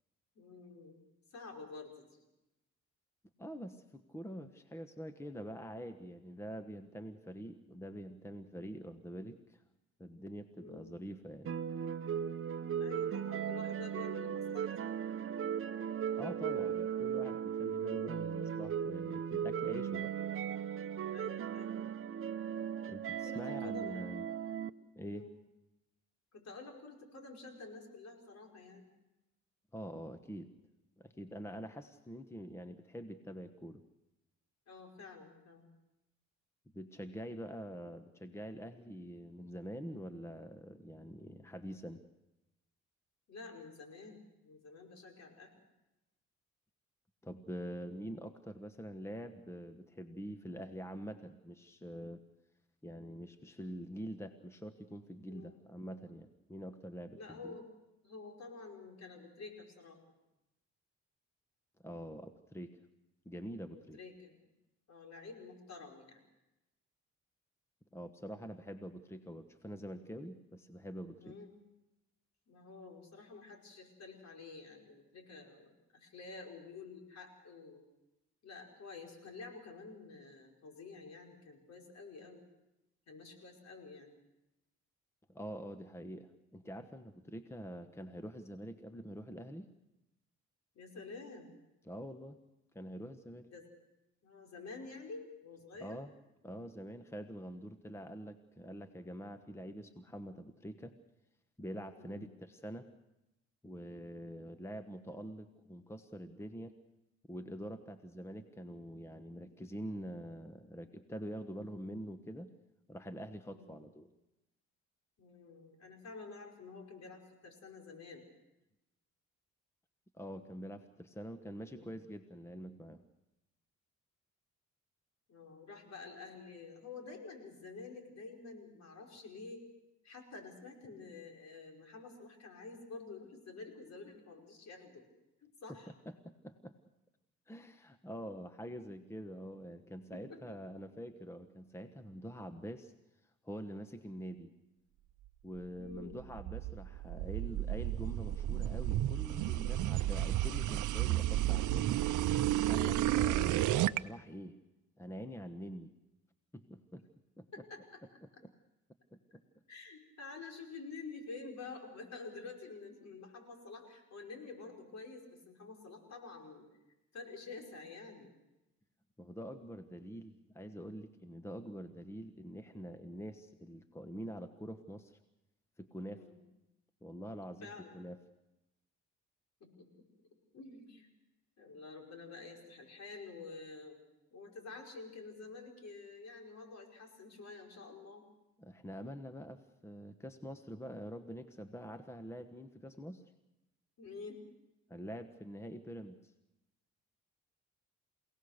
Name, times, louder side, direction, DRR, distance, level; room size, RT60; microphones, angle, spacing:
voice 1, 0.4-1.0 1.3-2.2 10.6-11.0 12.8-14.9 15.3-15.4 21.1-21.9 23.2-24.1 25.0-25.4 26.3-28.9 34.7-35.7 43.3-45.6 55.3-55.6 57.1-57.7 58.0-60.0 63.7-64.3 64.9-66.2 69.9-70.1 71.2-71.5 72.5-77.8 78.4-82.4 83.1-84.1 90.8-91.5 93.5-93.6 94.2-96.0 102.0-102.3 113.5-113.8 115.2-118.3 121.6-121.9 125.3-129.6 130.0-135.0 135.4-135.9 140.1-140.4 145.8-146.3 152.9-153.1 157.5-158.0 159.7-166.7 167.1-168.3 176.1-176.4 177.6-178.0 179.6-179.9 180.5-181.1 181.6-184.0 184.3-188.2 194.0-194.4, left 4 dB, 60° left, 2 dB, 5.2 m, -49 dB
voice 2, 3.4-9.6 10.0-11.5 16.2-20.1 22.9-24.3 24.9-25.3 29.7-30.5 31.0-33.8 36.7-42.1 47.2-52.2 52.8-57.6 61.8-62.8 63.2-64.0 67.9-71.4 85.3-89.7 91.8-92.4 92.7-93.5 95.8-96.1 96.4-100.9 101.6-102.9 103.6-106.7 107.3-112.5 112.9-114.1 120.1-123.0 136.0-136.7 137.5-142.9 143.4-144.5 145.4-152.2 152.6-154.6 155.0-155.9 156.5-157.0 157.4-157.5 158.4-158.5 159.1-159.2 169.2-175.2 175.8-176.2 177.0-178.2 188.6-193.2 194.9-196.3, equal, 10° left, 8 dB, 1.2 m, -45 dB
sound 1, 11.4-24.7, right 8 dB, 45° right, 0.9 m, -37 dB
sound 2, 145.9-154.0, right 14 dB, 80° right, 0.7 m, -32 dB
28.5 x 17.5 x 6.6 m, 0.94 s
cardioid pair, 90°, 30 cm